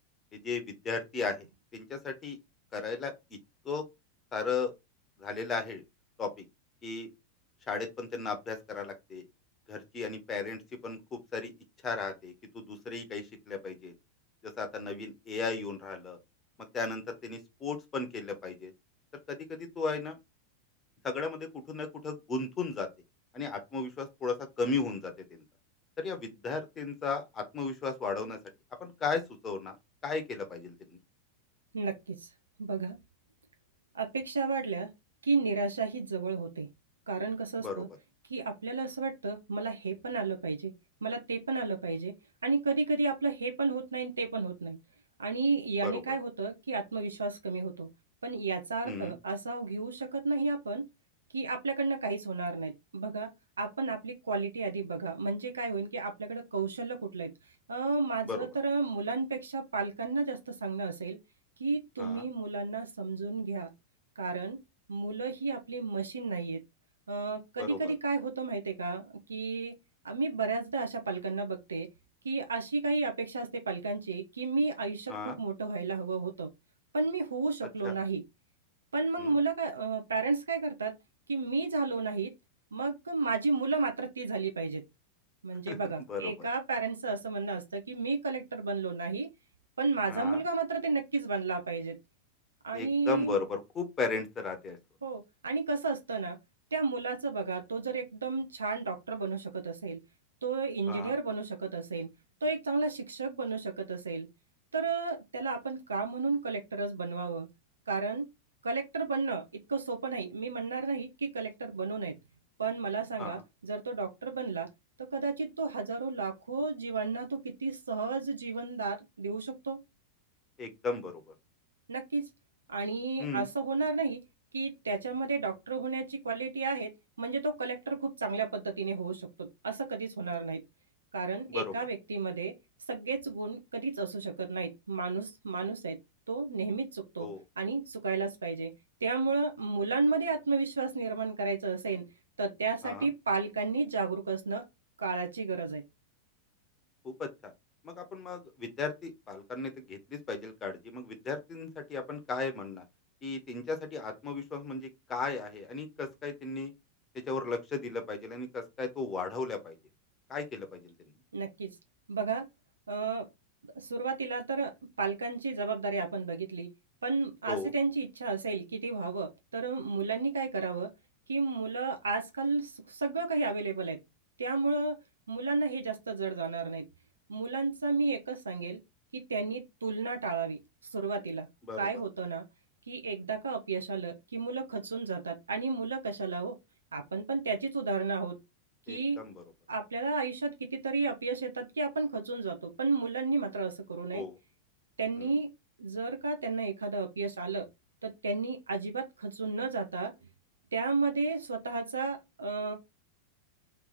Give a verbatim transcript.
हे जे विद्यार्थी आहे त्यांच्यासाठी करायला इतकं सारं झालेलं आहे टॉपिक, की शाळेत पण त्यांना अभ्यास करावा लागते. घरची आणि पॅरेंट्सची पण खूप सारी इच्छा राहते की तू दुसरेही काही शिकल्या पाहिजे. जसं आता नवीन ए आय येऊन राहिलं, मग त्यानंतर त्यांनी स्पोर्ट्स पण केलं पाहिजे. तर कधी कधी तो आहे ना, सगळ्यामध्ये कुठं ना कुठं गुंतून जाते आणि आत्मविश्वास थोडासा कमी होऊन जाते त्यांचा. तर या विद्यार्थ्यांचा आत्मविश्वास वाढवण्यासाठी आपण काय सुचवणार, काय केलं पाहिजे त्यांनी? नक्कीच. बघा, अपेक्षा वाढल्या की निराशाही जवळ होते. कारण कसं असतं, बरोबर. की आपल्याला असं वाटतं, मला हे पण आलं पाहिजे, मला ते पण आलं पाहिजे आणि कधी-कधी आपलं हे पण होत नाही आणि ते पण होत नाही. आणि याने काय बरोबर. होतं, की आत्मविश्वास कमी होतो. पण याचा अर्थ हम्म. असा घेऊ शकत नाही आपण, की आपल्याकडनं काहीच होणार नाहीत. बघा, आपण आपली क्वालिटी आधी बघा. म्हणजे काय होईल, की आपल्याकडं कौशल्य कुठलं आहे. अ, माझं बरोबर. तर मुलांपेक्षा पालकांना जास्त सांगणं असेल, की हा. तुम्ही मुलांना समजून घ्या. कारण मुलं ही आपली मशीन नाहीयेत. अ, कधी-कधी बरोबर. काय होतं माहिती आहे का, की आम्ही बऱ्याचदा अशा पालकांना बघते, की अशी काही अपेक्षा असते पालकांची, की मी आयुष्यात हा. खूप मोठं व्हायला हवं होतं, पण मी होऊ शकलो अच्छा. नाही. पण मग हम्म. मुलं काय पॅरेंट्स काय करतात, की मी झालो नाहीत, मग माझी मुलं मात्र ती झाली पाहिजेत. म्हणजे बघा, बरोबर. एका पॅरेंट्सचं असं म्हणणं असतं, की मी कलेक्टर बनलो नाही, पण माझा हा. मुलगा मात्र ते नक्कीच बनला पाहिजेत. एकदम आणि बरोबर, खूप पेरेंट्स राहते असं. हो. आणि कसं असतं ना, त्या मुलाचं बघा, तो जर एकदम छान डॉक्टर बनू शकत असेल, तो हा. इंजिनियर बनू शकत असेल, तो एक चांगला शिक्षक बनू शकत असेल, तर अ, त्याला आपण का म्हणून कलेक्टरच बनवावं? कारण कलेक्टर बनणं इतकं सोपं नाही. मी म्हणणार नाही, की कलेक्टर बनू नयेत. पण मला हा. सांगा, जर तो डॉक्टर बनला, तर कदाचित तो हजारो, लाखो जीवांना तो किती सहज जीवनदान देऊ शकतो. एकदम बरोबर. नक्कीच. आणि हम्म. असं होणार नाही, की त्याच्यामध्ये डॉक्टर होण्याची क्वालिटी आहेत, म्हणजे तो कलेक्टर खूप चांगल्या पद्धतीने होऊ शकतो. असं कधीच होणार नाहीत. कारण एका बरोबर. व्यक्तीमध्ये सगळेच गुण कधीच असू शकत नाहीत. माणूस, माणूस आहे. तो नेहमीच चुकतो हो. आणि चुकायलाच पाहिजे. त्यामुळं मुलांमध्ये आत्मविश्वास निर्माण करायचा असेल, तर हा. त्यासाठी पालकांनी जागरूक असणं काळाची गरज आहे. खूपच छान. मग आपण मग विद्यार्थी पालकांनी तर घेतलीच पाहिजे काळजी. मग विद्यार्थ्यांसाठी आपण काय म्हणणार, की त्यांच्यासाठी आत्मविश्वास म्हणजे काय आहे आणि कसं काय त्यांनी त्याच्यावर लक्ष दिलं पाहिजे आणि कसं काय तो वाढवला पाहिजे? काय केलं पाहिजे त्यांनी? नक्कीच. बघा, अ, सुरुवातीला तर पालकांची जबाबदारी आपण बघितली. पण हो. अशी त्यांची इच्छा असेल, की ते व्हावं, तर मुलांनी काय करावं, की मुलं आजकाल स सगळं काही अवेलेबल आहेत. त्यामुळं मुलांना हे जास्त जड जाणार नाहीत. मुलांचं मी एकच सांगेल, की त्यांनी तुलना टाळावी सुरुवातीला. काय बरोबर. होतं ना, की एकदा का अपयश आलं, की मुलं खचून जातात आणि मुलं कशाला हो? आपण पण त्याचीच उदाहरणं आहोत, की एकदम बरोबर. आपल्याला आयुष्यात कितीतरी अपयश येतात, की आपण खचून जातो. पण मुलांनी मात्र असं करू हो. नये. हं. त्यांनी जर का त्यांना एखादं अपयश आलं, तर त्यांनी अजिबात खचून न जाता त्यामध्ये स्वतःचा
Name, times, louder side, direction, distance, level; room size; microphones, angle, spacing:
voice 1, 0.3-1.5 1.7-2.4 2.7-3.1 3.6-3.8 4.3-4.7 5.2-5.8 6.2-6.5 6.8-7.1 7.7-9.2 9.7-11.5 11.8-14.0 14.4-16.2 16.7-18.7 19.3-20.2 21.0-22.9 23.3-25.4 26.0-28.4 28.8-29.8 30.0-31.0 37.6-37.8 45.8-46.2 48.8-49.2 58.2-58.5 62.0-62.2 67.6-67.9 75.1-75.4 77.8-78.0 79.2-79.4 85.7-85.8 86.1-86.5 90.1-90.4 92.7-94.8 100.9-101.1 113.2-113.4 120.6-121.3 123.2-123.5 131.5-131.7 137.2-137.4 142.8-143.1 147.0-147.5 147.8-152.8 153.2-156.7 157.1-159.8 160.3-161.1 167.5-167.7 181.7-181.9 188.9-189.4 194.1-194.4 195.2-195.3, left 4 dB, 25° left, 1.2 m, -36 dB
voice 2, 31.7-32.3 32.6-33.0 33.9-34.9 35.2-36.7 37.1-37.9 38.3-40.7 41.0-42.1 42.4-44.8 45.2-47.9 48.2-50.9 51.3-53.3 53.6-57.3 57.7-61.2 61.6-63.7 64.2-64.6 64.9-66.6 67.1-69.7 70.0-71.9 72.2-76.5 76.9-78.2 78.9-80.9 81.3-82.3 82.7-84.8 85.4-89.3 89.8-92.0 92.6-93.4 95.0-96.4 96.7-100.0 100.4-102.1 102.4-104.3 104.7-107.5 107.9-108.3 108.6-109.4 109.7-112.2 112.6-114.7 115.1-119.8 121.9-122.2 122.7-124.2 124.5-126.9 127.2-130.6 131.1-132.5 132.9-136.0 136.3-137.3 137.6-138.7 139.0-142.0 142.4-144.6 145.0-145.8 161.3-161.7 162.1-162.4 162.9-163.3 163.7-164.7 165.0-166.7 167.0-170.9 171.3-174.0 174.4-175.0 175.3-176.9 177.3-178.8 179.1-180.6 180.9-181.5 181.8-182.5 182.9-186.6 186.9-188.4 188.9-189.2 189.7-194.2 195.0-195.5 195.8-197.7 198.0-200.1 200.7-202.7, right 4 dB, 75° right, 0.8 m, -32 dB
3.3 x 3.2 x 4.0 m
figure-of-eight pair, 90°, 0 cm